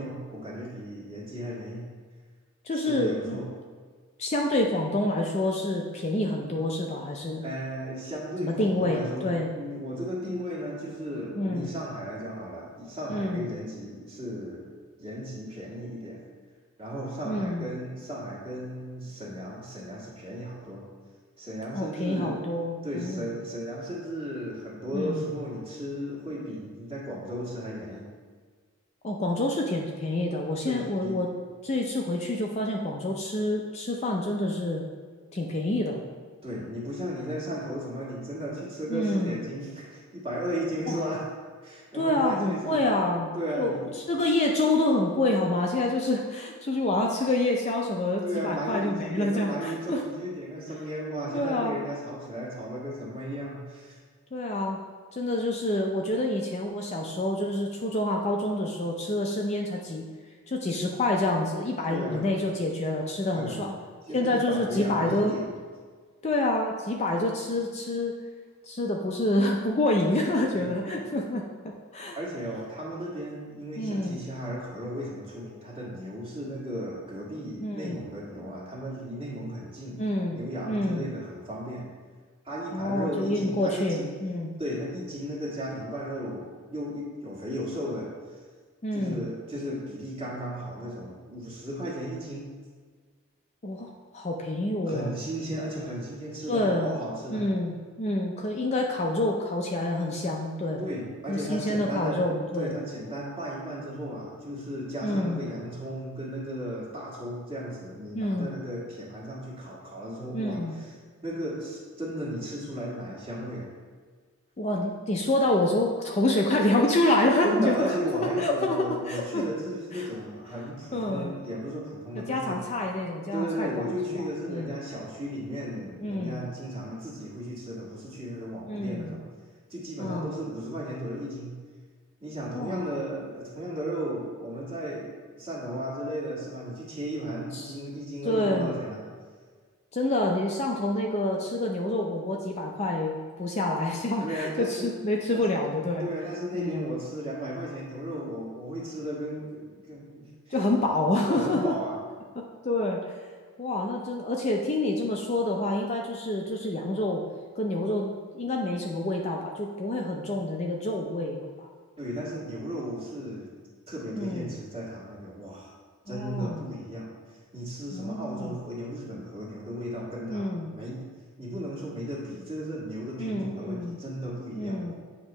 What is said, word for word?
我感觉你年纪还没就是十五年以后，相对广东来说是便宜很多，是吧？还是呃，相对怎么定位啊？广东来说，对，嗯，我这个定位呢，就是以嗯上海来讲好了，以上海跟延嗯吉是延吉便宜一点，然后上海嗯，跟上海跟沈阳，沈阳是便宜好多，沈阳哦，甚便宜好至多，对沈嗯沈阳甚至很多时候嗯，你吃会比你在广州吃还便宜。哦，广州是挺便宜的。我现在我对你我这一次回去就发现广州吃吃饭真的是挺便宜的。对你不像你在汕头什么，你真的去吃个素点嗯，筋，一百二一斤是吧？哦，然后对啊，你在这里是，很贵啊，对啊，就你吃个夜粥都很贵，好吗？现在就是出去晚上吃个夜宵什么的，对啊，几百块就买没了，这样。点个鰻鱼粥，直接点个生腌，哇，现对在被人家啊，炒起来，炒的跟什么一样。对啊，真的就是，我觉得以前我小时候就是初中啊、高中的时候吃个生腌才几就几十块这样子，一百对啊，以内就解决了，吃的很对，爽。现在就是现在一百几百都，两百一点。对啊，几百就吃吃吃的不是不过瘾，觉得。对，而且哦，他们那边因为像齐齐哈嗯尔烤肉为什么出名？它的牛是那个隔壁内蒙的嗯牛啊，他们离内蒙很近，牛嗯羊之类的嗯，很方便。它一盘哦，就运肉一斤，过去，它一斤，嗯对，它一斤那个家庭拌肉又又有肥有瘦的，就是嗯。就是比例刚刚好那种，五十块钱一斤，哇，好便宜很哦！新鲜，而且很新鲜，吃对，的好好吃的。嗯嗯，可应该烤肉烤起来很香，对，对，而且它很新鲜的简单的，烤肉，对，它对，简单拌一拌之后啊，就是加上那个嗯洋葱跟那个大葱这样子，你拿在那嗯个铁盘上去烤，烤了之后，哇，嗯，那个是真的你吃出来奶香味，哇，你你说到我都口水快流出来了，真的。我觉得，而且我还我我我去的是那种很普通，嗯，也不是说普通的，就家常就是菜那种家常菜对对对，我就去的馆是吧？是人家嗯小区里面人家嗯经常自己会去吃的，不是去那种网红店那种，嗯就基本上都是啊，五十块钱左右一斤。你想同样哇，的同样的肉，我们在汕头啊之类的，是吧？你去切一盘，一斤一斤肉多少钱对，啊？真的，你上头那个吃个牛肉火锅几百块不下来，是吧？对啊，就但是吃没吃但是不了的，对，对啊，但是那边我嗯，吃两百块钱牛肉，我我会吃的跟跟就很饱。对很饱啊。对，哇，那真的，而且听你这么说的话，应该就是就是羊肉跟牛肉应该没什么味道吧，就不会很重的那个肉味，会吧？对，但是牛肉是特别推荐吃嗯，在他那边，哇，真的不哦，一样。你吃什么澳洲哦，和牛、日本和牛的味道跟它嗯没，你不能说没得比，这个是牛的品种的问题，嗯嗯真的不一样。嗯。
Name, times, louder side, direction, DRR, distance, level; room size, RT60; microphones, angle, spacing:
voice 1, 0.0-1.8 2.7-3.5 7.4-14.7 15.0-16.2 16.8-20.8 21.4-22.4 22.8-28.1 30.6-31.2 36.4-41.3 41.6-43.9 48.2-54.0 61.9-62.2 63.3-63.6 64.1-65.5 70.5-70.7 72.2-80.0 80.3-81.9 82.4-84.1 84.6-88.1 88.9-92.5 94.8-97.4 100.8-102.3 102.5-110.9 111.2-113.7 117.4-122.6 123.3-129.2 129.7-131.5 132.2-139.0 144.2-144.9 145.3-145.4 146.0-150.5 151.3-152.0 162.0-163.5 163.9-165.7 166.1-167.1 167.5-171.0 171.4-174.9, equal, 25° right, -5 dB, 1.5 m, -35 dB
voice 2, 2.6-3.4 4.2-7.4 8.4-9.5 11.4-11.7 13.1-13.5 17.3-17.7 21.7-23.3 24.9-25.2 29.0-31.3 31.6-34.8 35.3-36.1 38.9-39.4 40.9-41.0 41.9-43.3 43.6-50.0 51.3-51.8 54.3-54.8 55.1-60.1 60.5-63.8 64.1-65.4 66.2-68.1 68.6-72.2 73.8-74.2 77.6-78.0 80.0-80.4 80.7-81.1 82.7-84.5 88.8-89.2 93.6-95.2 96.5-96.9 97.3-100.8 101.3-102.7 105.0-105.4 108.1-108.5 110.3-110.8 114.6-117.9 118.4-119.4 120.9-121.3 122.3-124.2 124.5-124.7 126.0-126.4 128.7-129.2 130.0-130.3 132.5-132.8 137.5-137.7 138.2-138.7 139.9-146.1 146.5-146.9 150.5-151.7 152.4-153.0 153.6-157.2 157.6-161.7 164.2-164.5 166.1-166.7 167.9-168.6 170.3-170.7 173.2-174.0 174.5-174.9, left 1 dB, 30° left, 1 dB, 0.4 m, -27 dB
8.0 x 2.9 x 5.3 m, 1.6 s
head